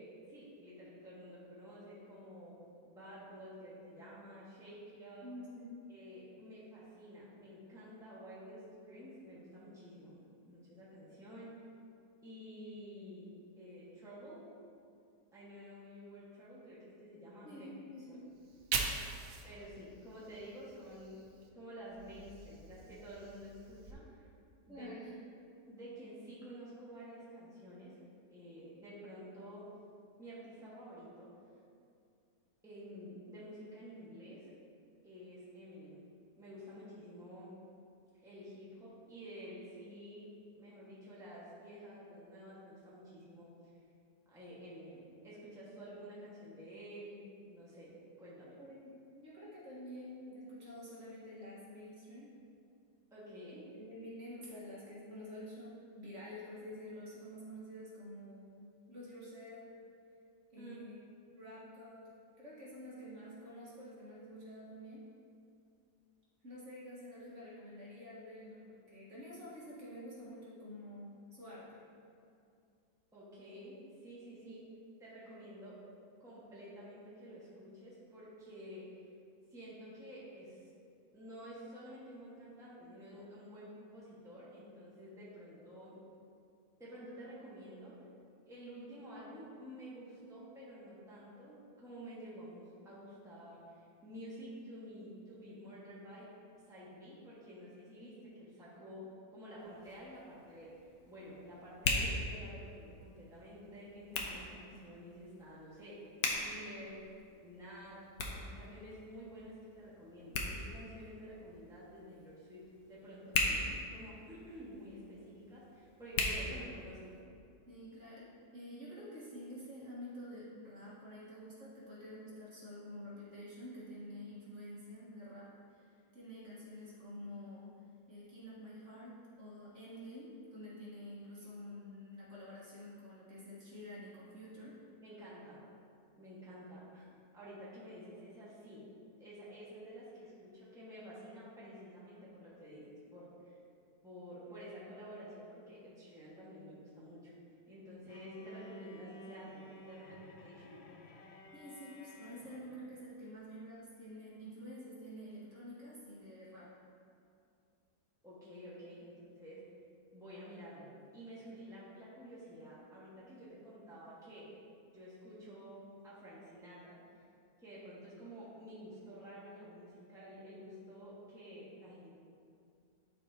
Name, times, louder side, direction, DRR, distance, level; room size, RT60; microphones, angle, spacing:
voice 1, 0.0-2.6 2.8-5.3 5.9-10.2 10.5-11.5 12.2-13.3 13.6-14.5 15.3-17.7 18.1-18.2 19.4-21.3 21.5-24.3 24.7-24.9 25.7-28.0 28.3-29.7 30.2-31.3 32.6-34.5 35.0-36.1 36.4-37.5 38.2-40.3 40.6-43.5 44.3-47.9 48.2-48.6 53.1-53.6 60.6-60.8 73.1-74.6 75.0-75.8 76.2-78.8 79.5-80.7 81.1-86.0 86.8-87.9 88.4-96.3 96.7-100.7 101.0-106.0 106.3-107.0 107.4-108.0 108.3-112.6 112.9-117.2 135.0-135.6 136.2-137.0 137.3-138.8 139.2-143.6 144.0-147.4 147.7-150.8 158.2-159.6 160.1-164.5 164.9-167.2 167.6-172.1, equal, ahead, -9 dB, 1.4 m, -50 dB
voice 2, 5.2-5.8 17.4-18.3 24.7-25.2 48.6-52.3 53.7-59.7 60.5-61.0 61.2-62.1 62.4-65.0 66.4-71.8 117.7-127.7 128.1-134.7 151.5-156.7, equal, 50° right, -8 dB, 1.9 m, -49 dB
Fire, 18.3-21.5 21.9-23.9, right 4 dB, 75° right, 1.2 m, -42 dB
Hands, 99.6-117.2, left 3 dB, 85° left, 1.4 m, -41 dB
Bowed string instrument, 148.1-153.0, equal, 65° left, 0.6 m, -54 dB
11.5 x 4.3 x 2.8 m, 2.4 s
omnidirectional pair, 1.7 m